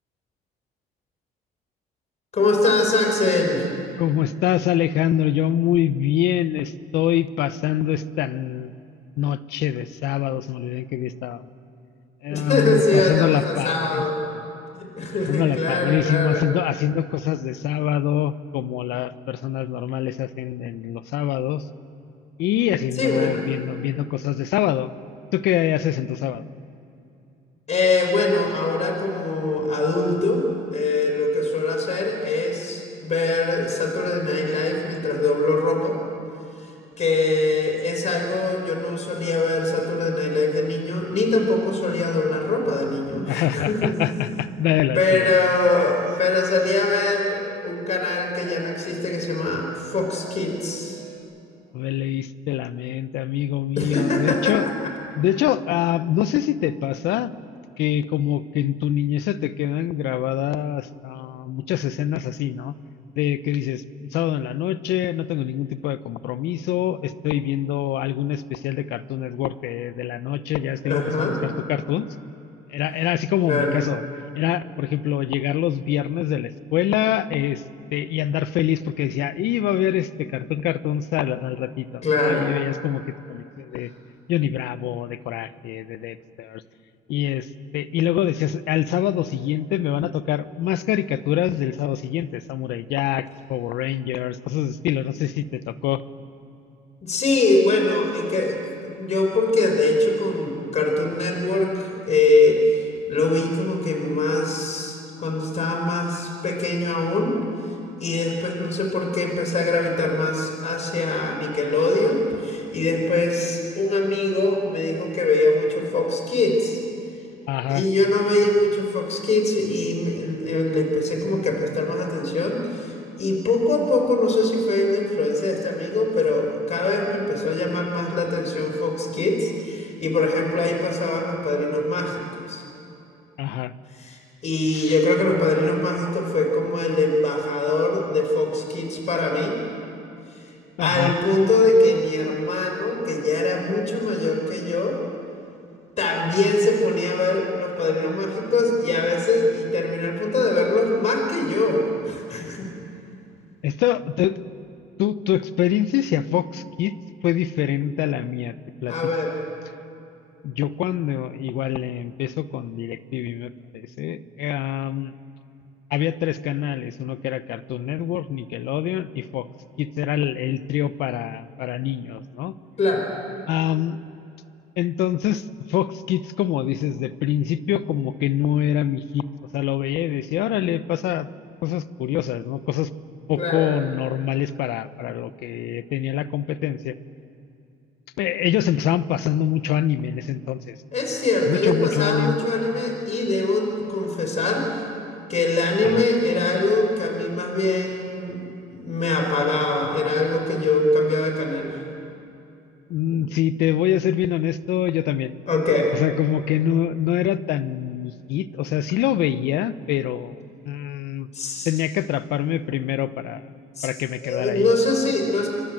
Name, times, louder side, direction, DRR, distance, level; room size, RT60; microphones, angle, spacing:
voice 1, 2.3-3.7 12.3-14.2 14.7-16.4 23.0-23.5 27.7-36.0 37.0-44.4 44.9-51.0 53.8-54.6 70.8-71.4 73.4-73.8 82.0-82.5 97.0-107.4 108.0-116.8 117.7-132.6 133.9-139.6 140.8-145.0 146.0-152.7 158.9-159.4 172.8-173.1 183.4-183.7 190.9-194.7 195.1-198.4 198.7-201.8 203.1-203.3 205.5-205.9 211.3-211.7 213.8-213.9 214.2-215.5, left 2 dB, 40° left, 3 dB, 5.3 m, -22 dB
voice 2, 4.0-8.7 9.2-11.5 12.2-14.0 15.3-21.6 22.4-24.9 25.3-26.4 43.3-45.4 51.7-54.7 55.2-57.3 57.8-62.7 63.2-63.8 64.1-72.1 72.7-74.0 74.3-77.6 77.9-83.9 84.3-86.6 87.1-87.5 87.7-96.0 117.5-117.9 133.4-133.7 134.7-134.9 140.8-141.1 153.6-154.4 155.0-156.9 157.2-158.5 158.8-158.9 160.4-165.1 165.9-169.5 169.8-172.5 173.5-174.0 174.8-179.3 179.5-181.3 181.6-182.9 183.3-186.9 188.2-190.7 191.5-192.5 195.8-196.0 202.9-205.3 205.9-210.4 210.7-211.3 211.7-213.5 213.8-214.7, left 11 dB, 80° left, 14 dB, 0.9 m, -25 dB
sound 1, 45.2-51.2, right 8 dB, 75° right, 3.9 m, -42 dB
27.5 x 26.0 x 7.8 m, 2.7 s
cardioid pair, 110°, 17 cm